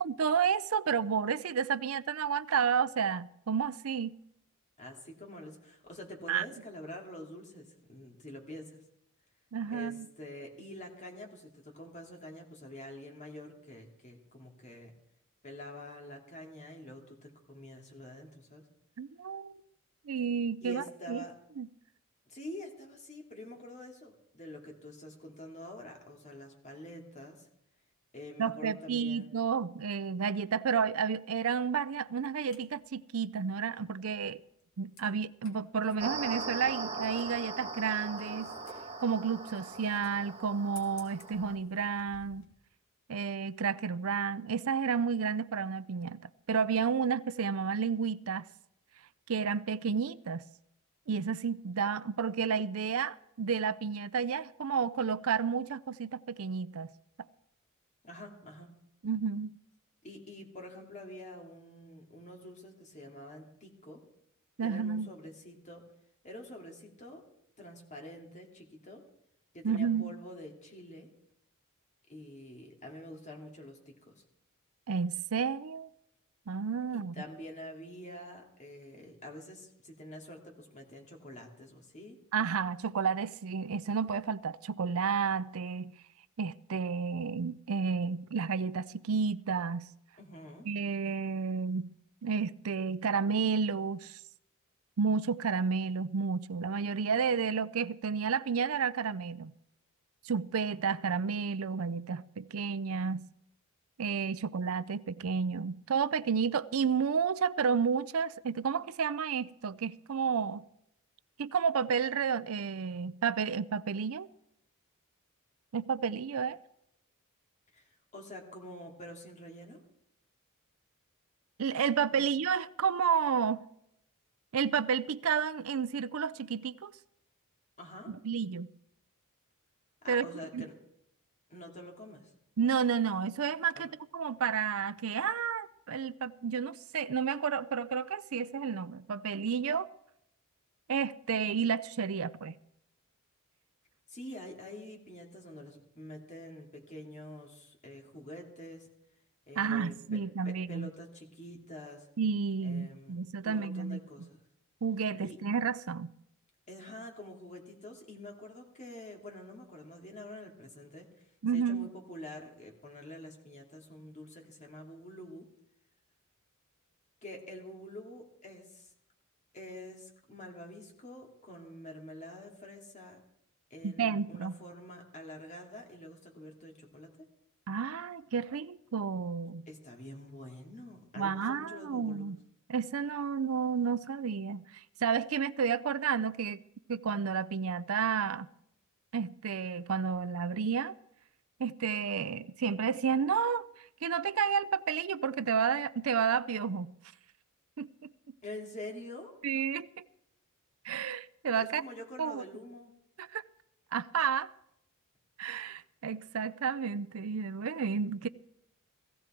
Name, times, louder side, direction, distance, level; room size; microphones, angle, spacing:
voice 1, 0.0-4.1 6.3-6.4 9.5-10.1 19.0-19.6 20.1-21.2 21.6-21.7 28.4-34.4 34.8-38.5 39.0-42.5 43.1-46.2 46.5-48.5 49.3-50.4 51.1-56.9 59.0-59.6 64.6-65.1 69.6-70.1 74.9-75.9 76.5-77.1 82.3-85.9 86.4-89.9 90.7-91.9 92.2-94.2 95.0-99.5 100.2-103.3 104.0-110.6 111.4-114.3 115.7-116.6 121.6-123.6 124.5-126.9 128.2-128.7 130.1-130.3 130.5-130.7 132.6-139.9 140.9-142.5 149.6-150.9 152.2-154.0 154.8-156.1 161.4-161.9 173.8-174.5 177.7-179.7 181.2-182.4 182.7-184.7 185.0-186.6 186.9-188.5 189.1-190.9 191.6-193.7 194.0-196.9 197.8-198.1 199.4-200.0 200.8-201.8 202.2-202.4 203.2-203.4 203.9-204.5 205.4-208.3, right 6 dB, 70° right, 0.5 m, -31 dB
voice 2, 4.8-8.8 9.7-14.9 15.4-18.6 20.6-21.3 22.3-27.5 28.1-29.3 58.0-58.7 60.0-64.0 64.6-65.8 66.2-67.2 67.6-69.0 69.5-71.1 72.1-74.2 76.9-82.2 90.2-90.7 117.7-119.8 122.1-122.3 127.8-128.1 130.0-130.7 131.5-132.3 133.7-133.8 144.1-148.9 149.5-152.1 152.6-154.4 155.2-155.4 156.7-161.3 161.5-165.5 167.2-168.9 169.5-173.2 173.7-177.1 179.7-182.4 198.4-199.3 201.6-202.9, left 1 dB, 35° left, 3.0 m, -47 dB
sound 1, 32.0-42.4, left 3 dB, 65° left, 2.8 m, -58 dB
sound 2, 36.0-41.6, right 3 dB, 30° right, 1.3 m, -40 dB
17.0 x 15.5 x 4.5 m
head